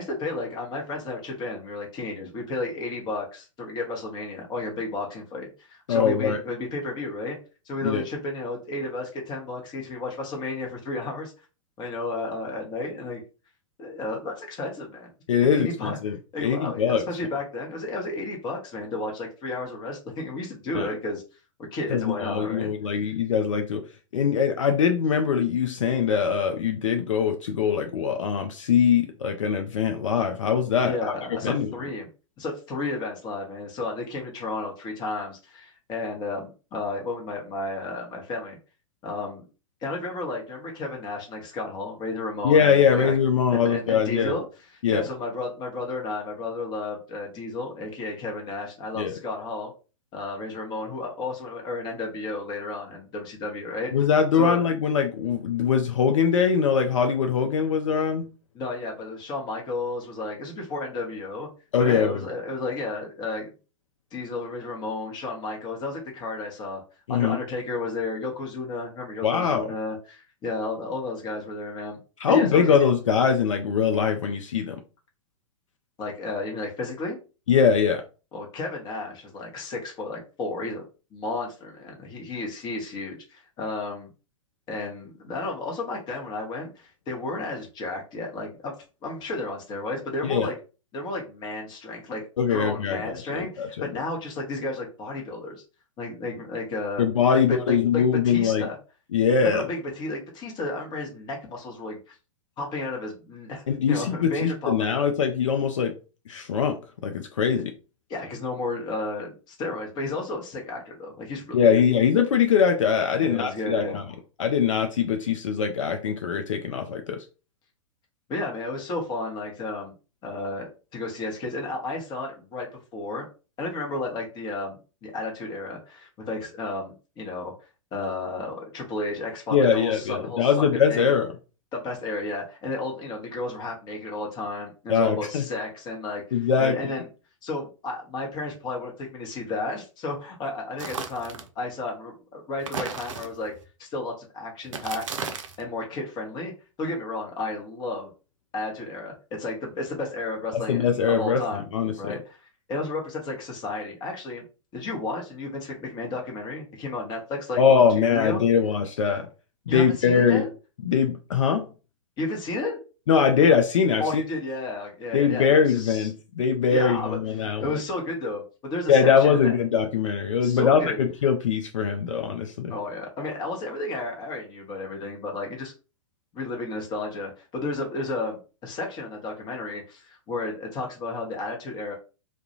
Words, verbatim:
used to pay like, uh, my friends and I would chip in, we were like teenagers, we'd pay like eighty bucks to get WrestleMania, oh, your big boxing fight. So oh, we made, right. it would be pay-per-view, right? So we would yeah. chip in, you know, eight of us get ten bucks each, we watch WrestleMania for three hours, you know, uh, at night, and like, uh, that's expensive, man. It is expensive. Bucks. eighty bucks. Yeah, especially back then. It was, it was like eighty bucks, man, to watch like three hours of wrestling, and we used to do yeah. it because we're kids. Why not, right? Like, you guys like to, and, and I did remember you saying that uh, you did go to go like well, um see like an event live. How was that? Yeah, I saw three. I saw three events live, man. So they came to Toronto three times, and uh, uh, I went with my my uh, my family. Um, and I remember like remember Kevin Nash and like Scott Hall, Razor Ramon. Yeah, yeah, Razor Ramon, and, and, and Diesel. Yeah. yeah. So my brother, my brother and I, my brother loved uh, Diesel, aka Kevin Nash. I loved yeah. Scott Hall. Uh, Razor Ramon, who also went or in N W O later on in W C W, right? Was that during so, like when like was Hogan Day? You know, like Hollywood Hogan was around. No, yeah, but it was Shawn Michaels was like this was before N W O. Okay, it was it was like yeah, uh, Diesel, Razor Ramon, Shawn Michaels. That was like the card I saw. Mm-hmm. Undertaker was there. Yokozuna, remember Yokozuna? Wow. Yeah, all, all those guys were there, man. How yeah, big so are those guys in like real life when you see them? Like uh, even like physically? Yeah, yeah. Well, Kevin Nash is like six foot, like four. He's a monster, man. He he is he is huge. Um, and I don't know. Also back then when I went, they weren't as jacked yet. Like I'm, I'm sure they're on steroids, but they're more yeah. like they're more like man strength, like okay, okay, man okay, strength. Gotcha. But now just like these guys are like bodybuilders, like like like uh, the bodybuilders, like, like, like Batista. Like, yeah, like, big Batista. Like Batista, I remember his neck muscles were like popping out of his. And you, you know, see Batista now? It's like he almost like shrunk. Like it's crazy. Yeah, because no more uh, steroids. But he's also a sick actor, though. Like he's really yeah, he, yeah, he's a pretty good actor. I, I did yeah, not see good, that yeah. coming. I did not see Batista's like acting career taking off like this. But yeah, man, it was so fun, like um, uh, to go see as kids, and I, I saw it right before. I don't remember like like the um, the Attitude Era with like um, you know uh, Triple H, X-Pac. Yeah, yeah, yeah. That was the best thing. era. The best era, yeah. And then all you know, the girls were half naked all the time. It was all about sex and like exactly. and, and then. So I, my parents probably would have taken me to see that. So I, I think at the time I saw it right at the right time where it was like still lots of action packed and more kid friendly. Don't get me wrong, I love Attitude Era. It's like the it's the best era of wrestling. That's the best era of wrestling, time, honestly. Right? It also represents like society. Actually, did you watch the new Vince McMahon documentary? It came out on Netflix. Like oh man, ago. I did watch that. You they haven't seen it? They huh? You haven't seen it? No, I did. I seen it. I've oh, seen you did, yeah, yeah. They yeah, buried just, Vince. They buried yeah, him in that one. It was so good though. But there's a yeah, that was a that, good documentary. It was, so but that was good. like a kill piece for him though, honestly. Oh yeah. I mean, I was everything I, I already knew about everything, but like it just reliving nostalgia. But there's a there's a, a section in that documentary where it, it talks about how the Attitude Era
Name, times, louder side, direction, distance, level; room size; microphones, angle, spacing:
voice 1, 0.0-7.4 7.7-11.3 11.8-13.2 13.8-15.1 15.5-16.0 16.3-21.2 21.7-22.7 30.8-32.1 32.4-38.6 39.0-39.4 39.8-43.2 43.5-44.4 44.9-49.7 50.1-53.9 54.3-54.6 58.5-61.5 61.8-63.5 64.1-66.8 67.1-72.0 72.3-72.8 76.0-77.2 78.3-80.8 81.1-84.1 84.7-88.7 89.0-90.5 90.9-92.2 92.5-95.6 96.0-97.0 97.3-98.8 99.4-102.1 102.6-105.0 107.5-107.6 108.1-111.8 113.2-114.0 118.3-119.9 120.2-123.3 123.6-127.5 127.9-131.1 131.7-136.2 136.6-137.1 137.4-143.5 143.8-145.0 145.6-146.5 146.8-148.1 148.5-151.7 152.0-152.4 152.7-154.4 154.7-158.4 159.7-160.5 162.2-162.8 164.0-166.1 166.7-167.2 167.6-169.5 170.4-171.0 172.7-175.7 176.3-181.9, left 2 dB, 25° left, 0.8 m, -32 dB
voice 2, 5.9-6.4 7.8-8.0 15.3-17.0 20.7-20.9 21.9-23.8 24.1-31.1 31.4-31.7 42.4-44.3 44.8-45.1 49.0-49.2 53.9-58.3 61.7-62.2 67.1-67.4 69.2-69.7 72.2-74.8 77.5-78.0 90.2-90.5 92.4-93.0 93.3-94.0 97.0-98.7 99.1-99.7 103.7-105.9 106.3-107.7 111.5-114.0 114.4-117.2 129.5-131.3 134.9-135.4 136.3-136.9 150.5-152.2 157.6-159.3 159.7-160.5 160.8-161.7 163.1-164.2 165.1-167.8 168.9-172.7, left 7 dB, 65° left, 0.4 m, -22 dB
sound 1, 140.8-141.5 142.6-143.6 144.6-145.7, right 5 dB, 65° right, 0.5 m, -35 dB
2.3 x 2.1 x 2.8 m
figure-of-eight pair, 105°, 17 cm